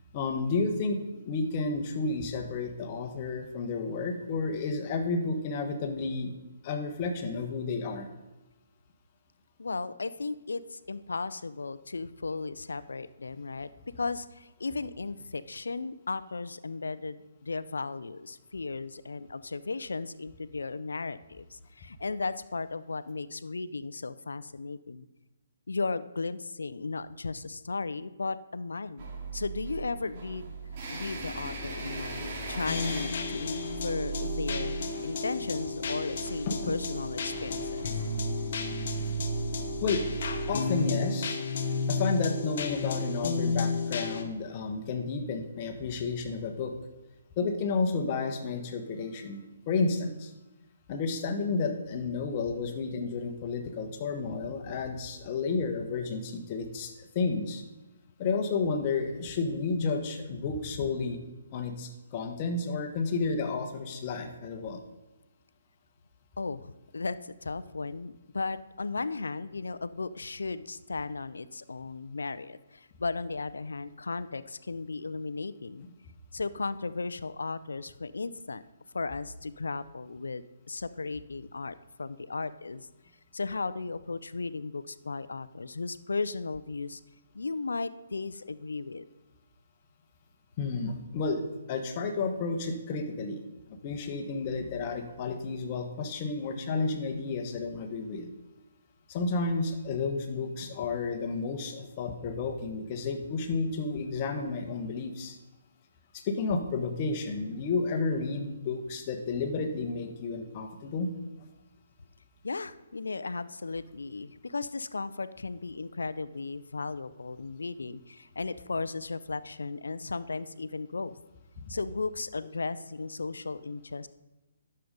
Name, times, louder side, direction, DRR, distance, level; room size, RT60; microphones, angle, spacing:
voice 1, 0.1-6.3 6.6-8.1 36.5-36.7 39.8-40.0 40.5-41.4 41.9-46.7 47.4-50.3 50.9-57.6 58.2-61.2 61.5-64.8 90.6-91.4 91.7-93.4 93.7-98.3 99.1-105.4 106.1-111.1, left 4 dB, 35° left, 5 dB, 1.3 m, -31 dB
voice 2, 9.6-13.7 14.0-25.1 25.7-30.5 30.9-34.7 35.0-37.9 66.4-75.8 76.3-78.6 78.9-82.9 83.3-87.0 87.3-89.1 112.4-121.1 121.7-124.1, left 3 dB, 80° left, 15 dB, 0.5 m, -35 dB
sound 1, 29.0-40.5, right 3 dB, 45° right, 2.3 m, -39 dB
sound 2, 32.7-44.2, left 3 dB, 55° left, 1.2 m, -32 dB
11.0 x 6.9 x 5.2 m, 1.0 s
figure-of-eight pair, 140°, 0 cm